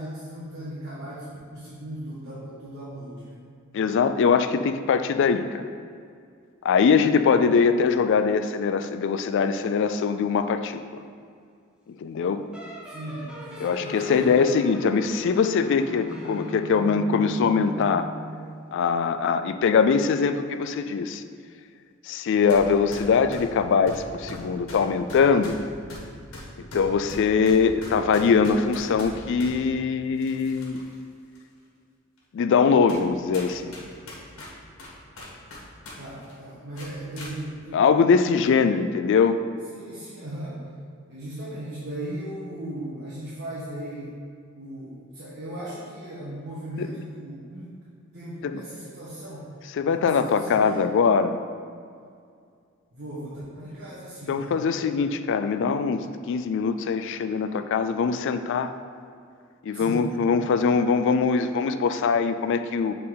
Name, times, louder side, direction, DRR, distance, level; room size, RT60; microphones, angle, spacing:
voice 1, 0.0-3.4 12.9-14.4 36.0-37.8 38.5-38.6 39.7-40.6 41.1-44.2 44.5-47.7 48.1-49.5 49.9-50.9 52.9-54.6 59.7-60.1, right 1 dB, 55° right, -9 dB, 1.4 m, -37 dB
voice 2, 3.7-5.6 6.6-10.8 12.0-12.4 13.6-18.1 18.7-21.2 22.1-25.6 26.7-30.8 32.3-33.7 37.7-39.4 46.8-46.9 48.4-48.6 49.8-51.4 54.3-58.7 59.6-62.9, left 5 dB, 60° left, 10 dB, 0.3 m, -22 dB
sound 1, 12.5-18.6, equal, 5° right, 0.8 m, -39 dB
sound 2, 22.5-22.6 22.9-29.5 30.2-30.9 31.4-31.5 32.2-32.3 32.9-33.1 33.3-36.0 36.2-36.4 36.8-37.3, left 1 dB, 85° left, 1.6 m, -40 dB
7.5 x 3.9 x 4.0 m, 2.3 s
head